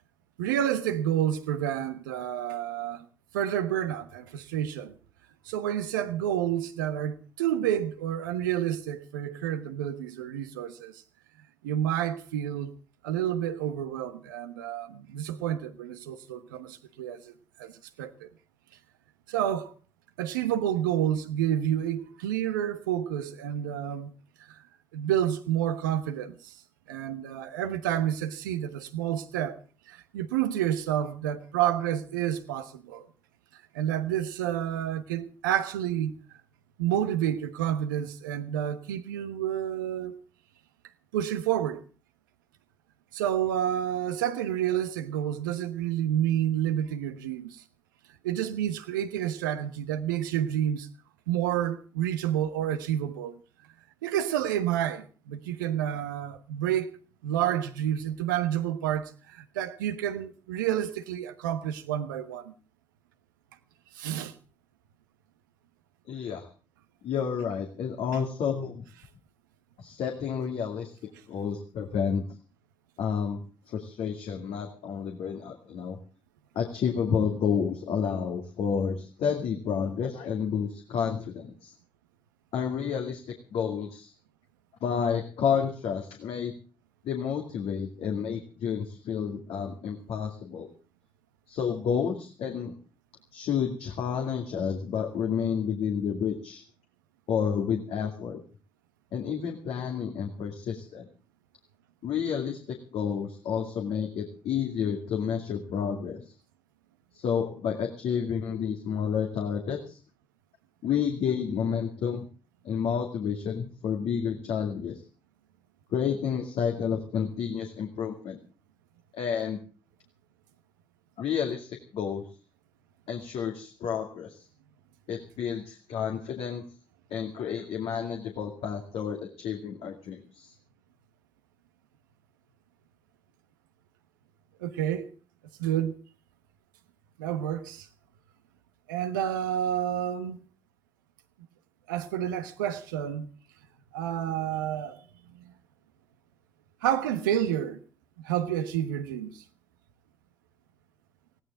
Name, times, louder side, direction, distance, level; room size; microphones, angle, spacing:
voice 1, 0.4-3.0 3.3-5.0 5.4-11.0 11.6-12.7 13.0-17.7 18.0-18.3 19.3-19.7 20.2-24.1 24.5-24.6 24.9-26.5 26.9-29.6 29.9-33.1 33.7-36.1 36.8-40.2 41.1-41.8 43.1-47.6 48.2-50.9 51.3-53.4 54.0-57.0 57.2-62.5 63.9-64.4 134.6-135.1 135.6-136.0 137.2-137.9 138.9-140.4 141.9-143.3 143.9-145.0 145.4-145.5 146.8-147.8 148.2-149.4, right 11 dB, 85° right, 1.1 m, -29 dB
voice 2, 66.1-66.5 67.0-68.8 69.8-70.9 71.3-72.2 73.0-76.0 76.5-81.7 82.5-84.1 84.8-86.5 87.0-90.7 91.5-92.7 93.3-96.6 97.3-98.4 99.1-101.0 102.0-106.3 107.1-110.0 110.8-112.3 112.6-115.0 115.9-118.4 119.1-119.6 121.2-122.2 123.1-124.4 125.1-126.7 127.1-130.5, left 7 dB, 65° left, 2.4 m, -30 dB
19.5 x 17.0 x 3.7 m
hypercardioid pair, 45°, 10 cm